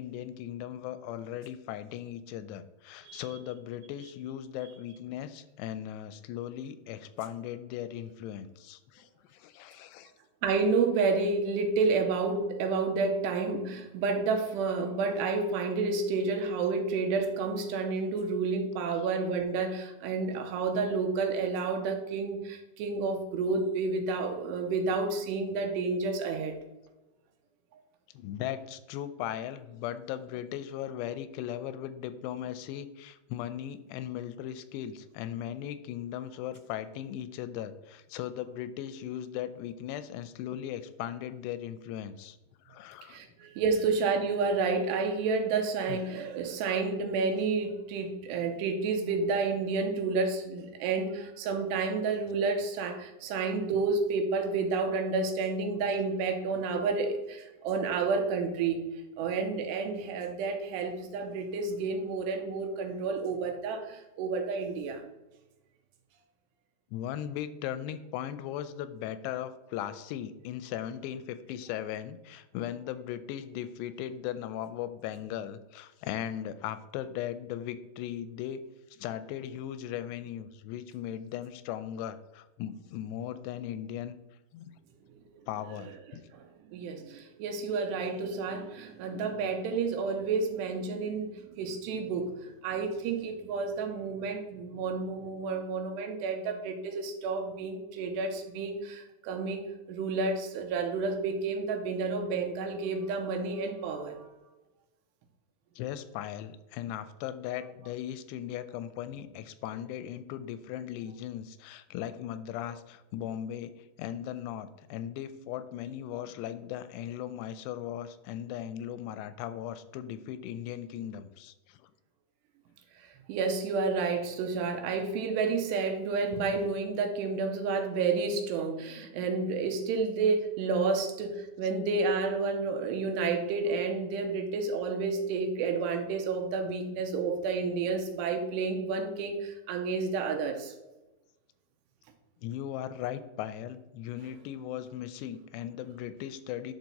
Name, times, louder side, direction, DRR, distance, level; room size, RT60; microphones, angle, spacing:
voice 1, 0.0-10.1 18.9-19.0 28.1-42.4 42.7-43.2 45.9-46.0 66.9-78.6 78.9-84.2 84.5-84.7 85.5-86.3 105.8-113.7 114.0-121.8 142.4-146.7, left 11 dB, 90° left, 12 dB, 2.7 m, -38 dB
voice 2, 10.4-26.5 43.1-58.8 59.2-65.0 86.3-104.3 123.3-140.7, right 4 dB, 85° right, 4 dB, 3.0 m, -30 dB
11.0 x 4.0 x 4.1 m, 1.0 s
omnidirectional pair, 4.8 m